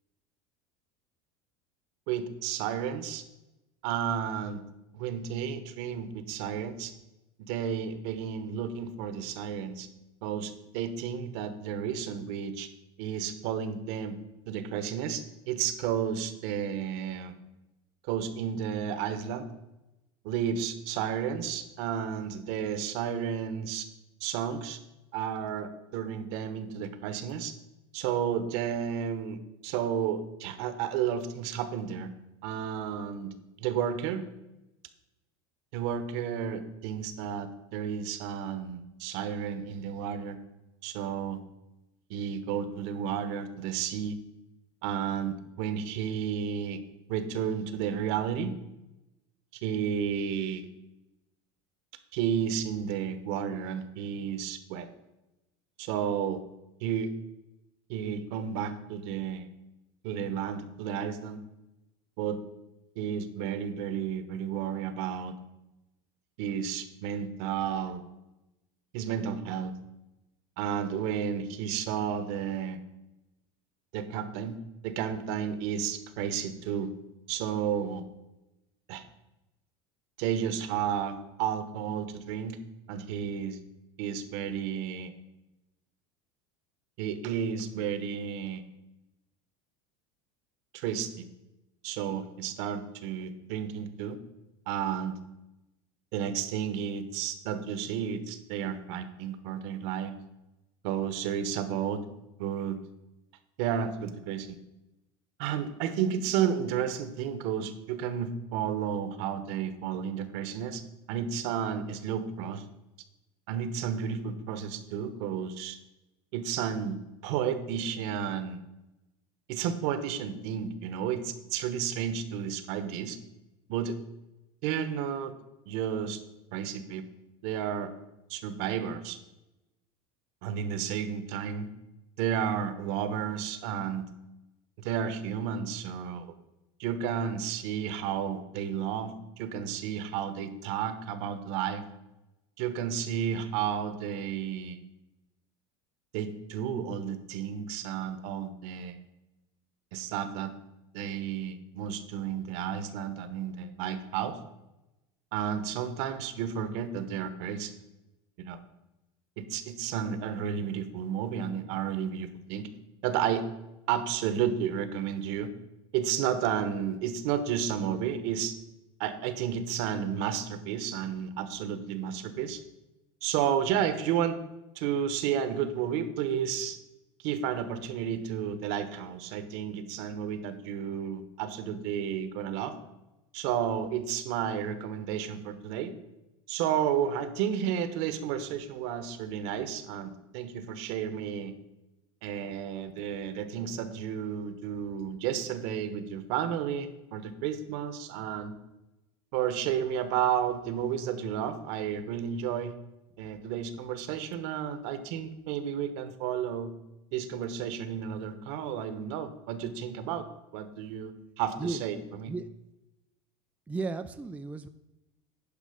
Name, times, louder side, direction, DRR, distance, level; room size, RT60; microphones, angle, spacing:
voice 1, 2.1-3.2 3.8-4.6 4.9-6.9 7.5-9.9 10.2-12.7 13.0-14.2 14.5-17.3 18.1-19.4 20.2-23.9 24.2-24.8 25.1-27.5 27.9-29.4 29.6-32.1 32.4-34.3 35.7-40.4 40.8-41.4 42.1-44.2 44.8-46.8 47.1-48.5 49.5-50.7 52.1-54.9 55.8-56.4 56.8-57.1 57.9-59.5 60.0-61.4 62.2-62.4 63.0-65.3 66.4-68.0 68.9-69.7 70.6-72.8 73.9-74.6 74.8-76.9 77.3-78.1 78.9-79.0 80.2-82.6 82.9-83.6 84.0-85.1 87.0-88.6 90.7-91.3 91.8-94.2 94.7-95.2 96.1-100.1 100.8-102.0 102.4-102.8 103.6-104.6 105.4-110.8 111.1-112.6 113.5-115.8 116.3-118.6 119.5-123.2 123.7-123.9 124.6-125.3 125.7-126.2 126.5-127.0 127.4-127.9 128.3-129.2 130.4-131.7 132.2-134.1 134.8-136.3 136.8-141.8 142.6-144.8 146.1-149.0 149.9-150.5 150.9-154.4 155.3-157.7 158.4-158.6 159.4-162.7 163.0-163.4 163.9-165.5 165.9-168.6 169.0-172.6 173.2-174.4 174.8-176.8 177.2-182.7 183.3-185.9 186.5-191.5 192.2-198.5 199.3-202.7 203.2-206.7 207.1-210.2 210.5-212.3, right 8 dB, 70° right, 11 dB, 1.0 m, -32 dB
voice 2, 213.7-214.7, right 3 dB, 10° right, 9 dB, 0.4 m, -34 dB
11.0 x 5.1 x 4.9 m, 0.96 s
supercardioid pair, 120°, 14 cm